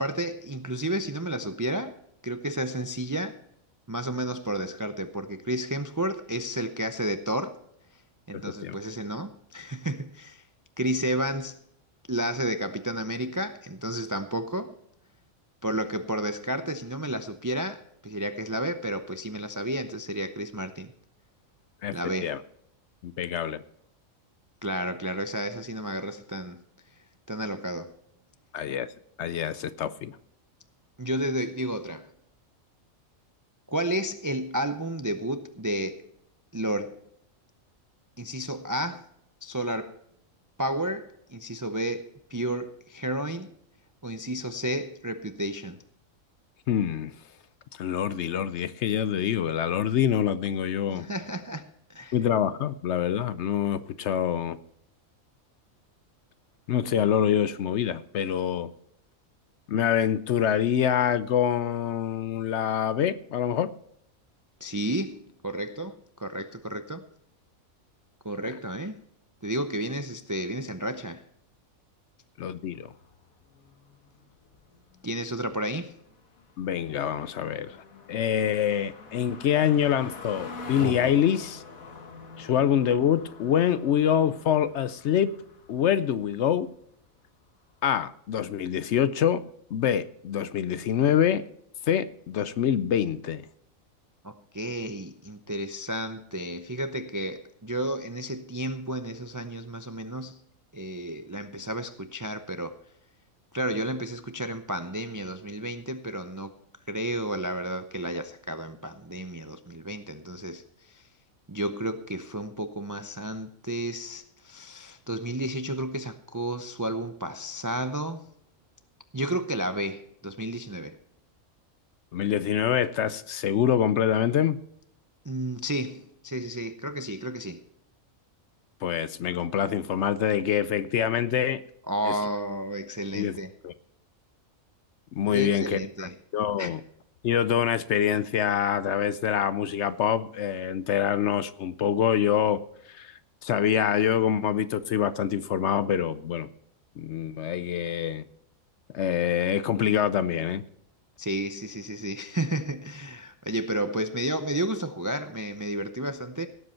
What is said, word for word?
Aparte, inclusive si no me la supiera, creo que esa es sencilla, más o menos por descarte, porque Chris Hemsworth es el que hace de Thor, entonces pues ese no. Chris Evans la hace de Capitán América, entonces tampoco. Por lo que por descarte, si no me la supiera, pues diría que es la B, pero pues sí me la sabía, entonces sería Chris Martin. La B. Impecable. Claro, claro, esa, esa sí no me agarraste tan, tan alocado. Ahí es, ahí es, está fino. Yo te digo otra. ¿Cuál es el álbum debut de Lorde? Inciso A, Solar Power. Inciso B, Pure Heroine. O inciso C, Reputation. Hmm. Lordi, Lordi. Es que ya te digo, la Lordi no la tengo yo muy trabajada, la verdad. No he escuchado... No estoy al loro yo de su movida, pero me aventuraría con la B, a lo mejor. Sí, correcto, correcto, correcto. Correcto, ¿eh? Te digo que vienes, este, vienes en racha. Lo tiro. ¿Tienes otra por ahí? Venga, vamos a ver. Eh, ¿En qué año lanzó Billie Eilish su álbum debut When We All Fall Asleep? Where Do We Go? A, dos mil dieciocho, B, dos mil diecinueve, C, dos mil veinte. Ok, interesante. Fíjate que yo en ese tiempo, en esos años más o menos, eh, la empezaba a escuchar, pero claro, yo la empecé a escuchar en pandemia dos mil veinte, pero no creo, la verdad, que la haya sacado en pandemia dos mil veinte. Entonces, yo creo que fue un poco más antes. dos mil dieciocho creo que sacó su álbum pasado. Yo creo que la B, dos mil diecinueve. ¿dos mil diecinueve estás seguro completamente? Mm, sí, sí, sí, sí, creo que sí, creo que sí. Pues me complace informarte de que efectivamente... Oh, es... excelente. Muy excelente. Bien, que yo he tenido toda una experiencia a través de la música pop, eh, enterarnos un poco. Yo... Sabía, yo como has visto estoy bastante informado, pero bueno, hay que... Eh, es complicado también, ¿eh? Sí, sí, sí, sí, sí. Oye, pero pues me dio, me dio gusto jugar, me, me divertí bastante.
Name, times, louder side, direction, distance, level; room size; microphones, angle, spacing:
voice 1, 0.0-2.0 2.2-3.4 3.9-7.6 8.3-10.4 10.8-11.6 12.1-14.7 15.6-20.9 21.9-22.4 24.6-26.6 27.3-27.9 31.0-32.1 33.7-36.0 36.5-37.0 38.2-39.1 39.4-40.0 40.6-43.5 44.0-45.8 50.9-52.1 64.6-67.0 68.2-69.0 69.4-71.2 75.0-76.0 94.2-100.4 100.7-102.8 103.5-106.5 106.9-110.6 110.9-111.0 111.5-118.3 119.1-121.0 125.2-127.6 131.9-133.5 135.3-136.2 136.6-136.7 151.2-156.5, right 1 dB, 30° right, 0.3 m, -32 dB
voice 2, 23.0-23.6 28.5-28.9 29.2-30.2 46.7-47.1 47.8-51.1 52.1-54.6 56.7-58.7 59.7-63.7 72.4-72.9 76.6-77.8 78.1-81.6 82.4-85.3 85.7-86.7 87.8-89.4 89.7-91.4 91.9-93.4 122.1-124.6 128.8-131.6 132.0-132.1 133.1-133.4 133.6-133.7 135.2-136.8 137.2-142.6 142.9-146.5 147.0-148.2 148.9-150.6, left 9 dB, 65° left, 0.8 m, -25 dB
sound 1, 72.7-86.9 87.3-87.4 87.7-87.8, left 3 dB, 85° left, 1.8 m, -44 dB
17.5 x 7.8 x 4.4 m
omnidirectional pair, 1.4 m